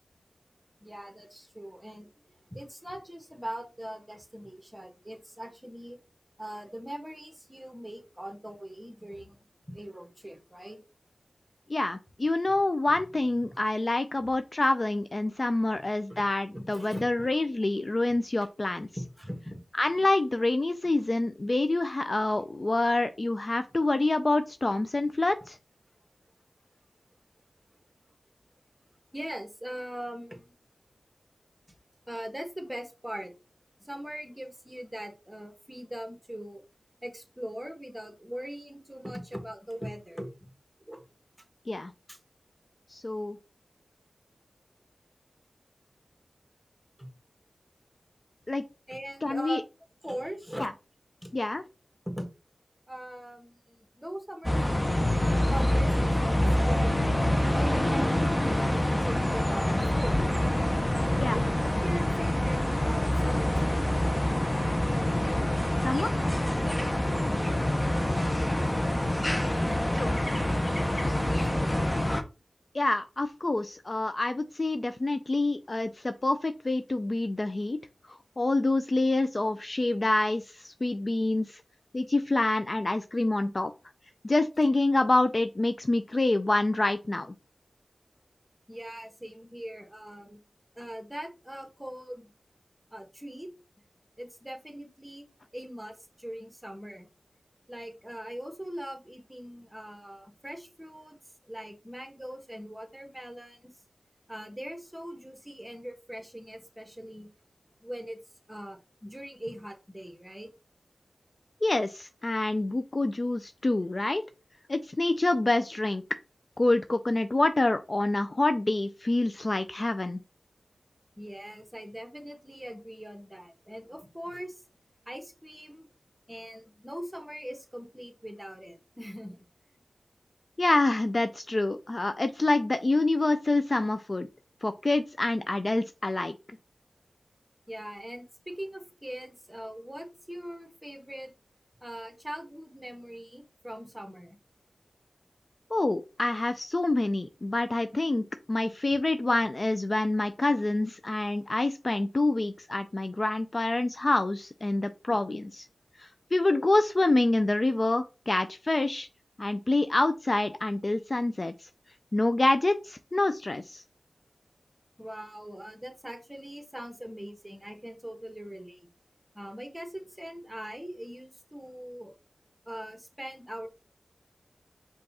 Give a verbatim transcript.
Yeah, that's true. And it's not just about the destination, it's actually uh, the memories you make on the way during a road trip, right? Yeah, you know, one thing I like about traveling in summer is that the weather rarely ruins your plans. Unlike the rainy season where you ha- uh, where you have to worry about storms and floods. Yes, um, uh, that's the best part. Summer gives you that uh, freedom to explore without worrying too much about the weather. Yeah. So, like, And can uh, we? of course, Yeah. Yeah. um, no summer summer seasons uh, can be about food. Yeah. What's your favorite uh, summer season? Summer. Yeah, So, yeah, of course. Uh, I would say definitely uh, it's the perfect way to beat the heat. All those layers of shaved ice, sweet beans, lychee flan, and ice cream on top. Just thinking about it makes me crave one right now. yeah, same here. Um, uh, that uh, cold uh, treat, it's definitely a must during summer. Like uh, I also love eating uh, fresh fruits like mangoes and watermelons. Uh, they're so juicy and refreshing, especially when it's uh, during a hot day, right? Yes, and buko juice too, right? It's nature best drink. Cold coconut water on a hot day feels like heaven. Yes, I definitely agree on that. And of course, ice cream, and no summer is complete without it. Yeah, that's true. Uh, it's like the universal summer food for kids and adults alike. Yeah, and speaking of kids, uh, what's your favorite uh, childhood memory from summer? Oh, I have so many, but I think my favorite one is when my cousins and I spent two weeks at my grandparents' house in the province. We would go swimming in the river, catch fish, and play outside until sunsets. No gadgets, no stress. Wow, uh, that's actually sounds amazing. I can totally relate. Uh, my cousins and I used to uh, spend our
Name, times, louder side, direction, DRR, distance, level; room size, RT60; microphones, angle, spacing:
voice 1, 0.8-2.1 2.5-6.0 6.4-10.8 13.4-13.6 15.7-16.3 16.5-17.3 18.4-18.5 18.9-19.6 22.3-22.4 29.1-30.5 32.1-33.3 33.8-36.6 37.0-40.5 40.9-41.0 42.1-42.2 47.0-47.1 48.9-49.6 50.0-50.7 51.2-51.4 52.0-52.3 52.9-54.6 55.2-57.1 57.4-58.2 58.4-60.5 61.2-63.9 68.4-68.7 69.5-70.1 71.1-71.8 88.7-90.4 90.7-92.3 92.9-93.5 94.2-95.2 95.5-97.1 97.7-101.2 101.5-103.7 104.3-107.3 107.8-108.2 108.5-110.5 121.2-124.6 125.1-125.9 126.3-129.4 129.7-129.8 137.7-141.3 141.8-144.4 165.0-168.9 169.3-172.1 172.7-173.7, equal, 10° right, 4 dB, 1.4 m, -41 dB
voice 2, 11.7-18.9 19.8-25.6 41.7-41.9 42.9-43.4 48.5-48.6 49.2-49.6 50.6-50.7 51.3-51.6 61.2-61.4 65.8-66.1 70.0-70.2 72.7-77.8 78.1-81.6 81.9-83.7 84.2-87.3 111.6-114.2 114.7-116.0 116.6-120.2 130.6-134.3 134.6-136.3 145.7-155.7 156.0-159.1 159.4-161.5 162.1-163.8, left 2 dB, 45° left, 9 dB, 0.4 m, -27 dB
sound 1, 54.4-72.2, left 1 dB, 20° left, 0.7 m, -26 dB
5.2 x 2.4 x 4.1 m, 0.30 s
wide cardioid pair, 55°, 0 cm